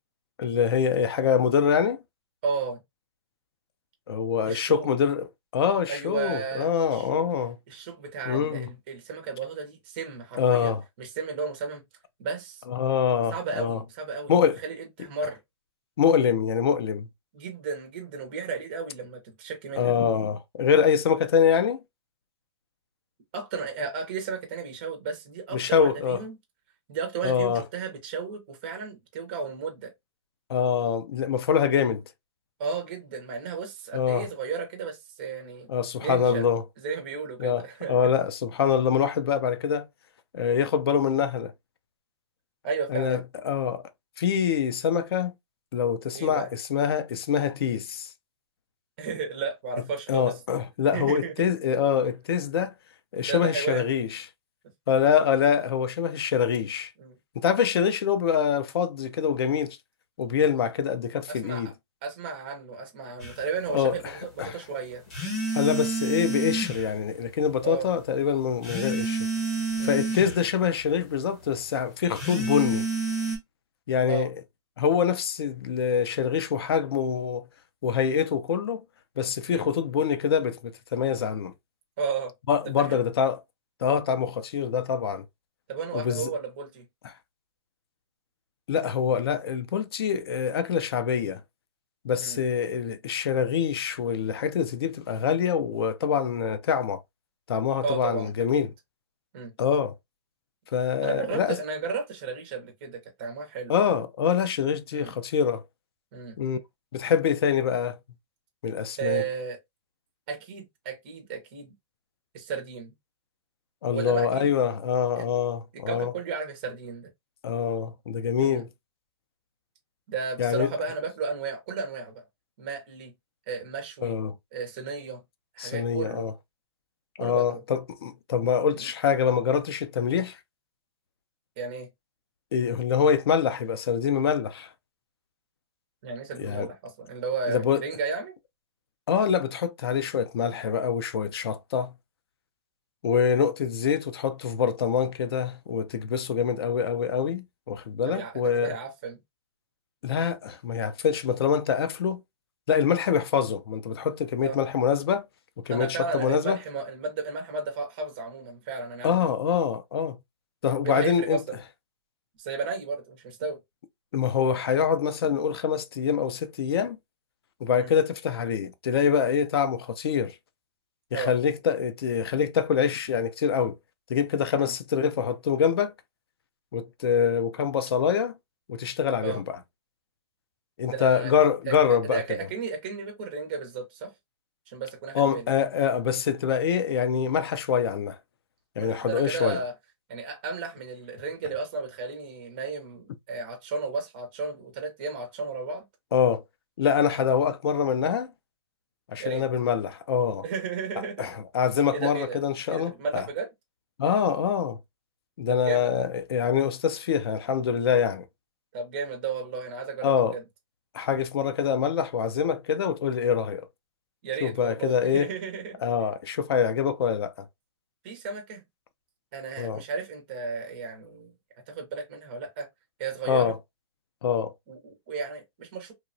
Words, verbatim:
اللي هي إيه، حاجة مُضرة يعني؟ آه. هو الشوك الشوك. مُضر؟ آه أيوه، الشوك، آه، الشوك، آه. الشوك بتاع ال إمم. ال السمكة البلطوطة دي سِم حرفيًا، آه. مش سِم اللي هو مسمم، بس آه، صعب أوي، آه. صعب أوي، مؤل بيخلّي الإيد تحمَر. مؤلم، يعني مؤلم. جدًا، جدًا، وبيحرق الإيد أوي لمّا تتشَّكِ منها. آه، غير أي سمكة تانية يعني؟ أكتر أ أكيد السمك التانية بيشوِّك، بس دي أكتر بيشوِّك واحدة آه. فيهم دي أكتر واحدة فيهم آه. شُفتها بتشوِّك وفعلًا بتوجع ولمُدة. آه، لأ مفعولها جامد. آه جدًا، مع إنها بُص قد إيه آه. صغيّرة كده، بس يعني آه، سبحان نينجا الله. زي ما بيقولوا كده. آه، آه، لأ سبحان الله، ما الواحد بقى بعد كده آآ ياخُد باله منّها ل أيوه أنا فعلًا. آه، في سمكة لو إيه تسمع بقى؟ اسمها اسمها تيس. لأ، ما الت أعرفهاش آه، خالص. لأ هو التيس آه، التيس ده ده ده شَبه حيوان. الشراغيش. آه، لأ، آه، لأ، هو شَبه الشراغيش. إمم. أنت عارف الشراغيش اللي هو بيبقى فَضّي كده وجميل وبيلمع كده قد كَف أسمع الإيد. أسمع عنّه، أسمع عنّه، تقريبًا هو شَبه آه. البطاطا البطاطا شوية. آه، لأ بس إيه، بقشر يعني، لكن آه. البطاطا تقريبًا من من غير قشر. فالتيس ده شَبه الشراغيش بالضبط بس ع فيه خطوط بُني. آه. يعني هو نفس ال الشراغيش وحجمه وهيئته وكُلّه، بس فيه خطوط بُني كده بت بتتميّز عنّه. آه، ب تصدّق برضك ده حلو. طع آه، طعمه خطير ده طبعًا. طَب أنهو أحلى هو وبالذ والّا البلطي؟ لأ، هو لأ، البلطي آآ أكلة شعبية، بس إمم. ال الشراغيش والحاجات اللي زي دي بتبقى غالية وطبعًا طعمة، طعمها آه طبعًا طبعًا جميل. أكيد. إمم. آه، أنا جرّبت فلأ أنا جرّبت الشراغيش قبل كده، كانت طعمها حلو. آه، آه، لأ الشراغيش دي إمم. خطيرة. إمم. إمم. بتحب إيه تاني بقى من الأسماك؟ آآ أكيد، أكيد، أكيد السردين. هو ده الله! الوحيد أيوه، آه، ال آه، الكوكب آه. كُلّه يعرف السردين ده. آه، ده إمم. جميل. ده يعني بصراحة بقى أنا باكله أنواع، كل أنواعه بقى، مقلي، آآ مشوي، آه. آآ صينية، حاجات صينية كُلّه، آه. كُلّه آه، باكله. طَب م طَب ما قُلتش حاجة بقى، ما جرّبتش التمليح؟ يعني إيه؟ آآ اللي هو يتملّح، يبقى سردين مملّح. يعني إيه سردين يعني مملّح أصلًا؟ اللي هو إذا ب رِنجة يعني؟ آه، لأ بتحُط عليه شوية ملح بقى وشوية شطة ونقطة زيت وتحطّه في برطمان كده وتكبسه جامد أوي، أوي، أوي واخد ده بالك، بيع ده و كده هيعفّن. لأ، ما يعفّنش، ما طالما أنت قافله لأ الملح بيحفظه، ما أنت بتحُط كمية آه. ملح مناسبة وكمية أنا شطة فعلًا مناسبة. الملح م المادة الملح مادة ف حافظة عمومًا فعلًا أنا عارف. آه، آه، آه. ط بيبقى وبعدين هيفرق أنت أصلًا، بس هيبقى ني برضه مش مستوي. ما هو هيقعد مثلًا نقول خمس أيام أو ست أيام وبعد إمم. كده تفتح عليه، تلاقي بقى إيه، طعمه خطير، آه. يخلّيك ت ت يخلّيك تاكل عيش يعني كتير أوي. تجيب كده خمس، إمم. ست رغيف وحُطّهم جنبك وت وكام بصلاية وتشتغل عليهم آه. بقى. ده أنت أنا جر أ جرّب ده بقى أك كده. أكنّي أكنّي باكل رِنجة بالضبط صح؟ عشان بس أكون آه، أخدت م بالي. آآ، آآ، بس تبقى إيه، يعني مالحة شوية عنّها، يعني إمم. ده أنا حدوقية كده شوية. يعني أ أملح من ال الرِنجة اللي أصلًا بتخلّيني نايم آآ عطشان وباصحى عطشان وتلات أيام عطشان ورا بعض. آه. لأ، أنا هادوّقك مرّة منّها يا عشان أنا ريت. بنملّح، آه. أ إيه أعزمك ده، مرّة إيه كده ده، إن شاء إيه ده الله بتملّح أ بجد؟ آه، آه. ده طب جامد. أنا يعني أستاذ فيها الحمد لله يعني. طب جامد ده والله، أنا عايز أجرّبها آه. بجد. هاجي في مرّة كده أملّح وأعزمك كده وتقول لي إيه رأيك. يا شوف ريت بقى والله. كده إيه، آه، شوف هيعجبك والّا لأ. في سمكة أنا آه. مش عارف أنت يعني هتاخد بالك منها والّا لأ، هي صغيّرة آه، آه. و و ويعني مش مشهورة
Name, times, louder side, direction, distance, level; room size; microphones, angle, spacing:
voice 1, 0.4-2.0 4.1-5.3 5.5-7.6 8.3-8.7 10.4-10.8 12.7-13.8 14.3-14.6 16.0-17.1 19.8-21.8 25.5-26.2 27.2-27.6 30.5-32.0 33.9-34.3 35.7-36.6 37.4-39.9 40.3-41.5 42.9-43.8 44.2-45.3 45.7-48.1 50.1-52.7 53.1-54.2 54.9-56.9 57.4-59.8 60.2-61.7 63.7-63.9 64.4-64.6 65.5-69.3 69.8-72.9 73.9-74.3 74.8-77.5 77.8-78.8 79.2-81.5 82.5-83.4 83.8-85.2 85.9-86.3 88.7-91.4 92.0-97.0 97.5-98.7 99.6-99.9 100.7-101.6 103.7-105.6 106.4-106.6 106.9-108.0 108.6-109.2 113.8-116.1 117.4-118.7 120.4-120.7 124.0-124.3 125.6-126.3 127.2-130.4 132.5-134.7 136.4-136.7 137.5-137.8 139.1-141.9 143.0-148.7 150.0-152.2 152.7-155.2 155.6-156.6 159.0-160.2 160.6-161.4 164.1-167.0 167.6-170.3 171.1-173.8 174.1-175.9 176.7-178.3 178.7-179.6 180.8-182.2 185.1-188.2 188.8-189.6 196.1-196.4 196.8-198.3 199.1-200.4 201.2-203.3 204.0-204.8 205.4-208.2 210.0-210.3 210.9-213.7 214.4-215.3 215.8-217.3 219.6-219.8 223.3-223.6 224.2-224.5, left 7 dB, 50° left, 0.4 m, -25 dB
voice 2, 2.4-2.8 4.5-4.9 5.9-7.2 7.7-11.8 12.2-12.6 13.3-15.4 17.3-20.0 23.3-26.3 26.9-29.9 32.6-35.7 36.0-36.4 36.8-38.0 42.6-43.2 46.1-46.5 49.0-50.3 50.9-51.5 53.2-53.9 57.0-57.2 61.3-61.6 62.0-65.0 67.6-67.9 69.8-70.0 74.1-74.3 79.5-79.7 82.0-82.3 82.8-83.0 85.7-86.9 92.2-92.4 97.8-98.7 99.3-99.5 101.0-103.7 104.9-105.1 106.1-106.4 109.0-109.6 110.3-111.7 112.3-112.9 113.9-114.5 115.2-115.3 115.9-117.1 118.4-118.6 120.1-122.1 122.6-123.1 123.5-124.1 124.5-125.2 125.5-126.3 127.2-127.6 131.6-131.9 136.0-138.3 148.1-149.2 154.4-154.6 155.7-159.3 160.8-161.6 162.4-163.6 167.8-167.9 171.1-171.3 174.5-174.7 179.2-179.4 180.9-181.3 181.7-181.8 182.0-184.1 184.7-185.5 188.8-189.7 190.1-195.8 199.2-199.4 200.4-201.3 201.9-202.4 202.7-203.5 205.5-206.1 208.7-210.4 214.2-215.8 218.0-218.6 219.3-221.3 221.7-222.7 223.0-223.5 224.7-225.9, right 5 dB, 20° right, 0.5 m, -33 dB
sound 1, 63.2-63.3 65.1-66.9 68.6-70.4 72.1-73.4, right 3 dB, 15° left, 0.8 m, -29 dB
2.8 x 2.1 x 2.5 m
hypercardioid pair, 180°, 16 cm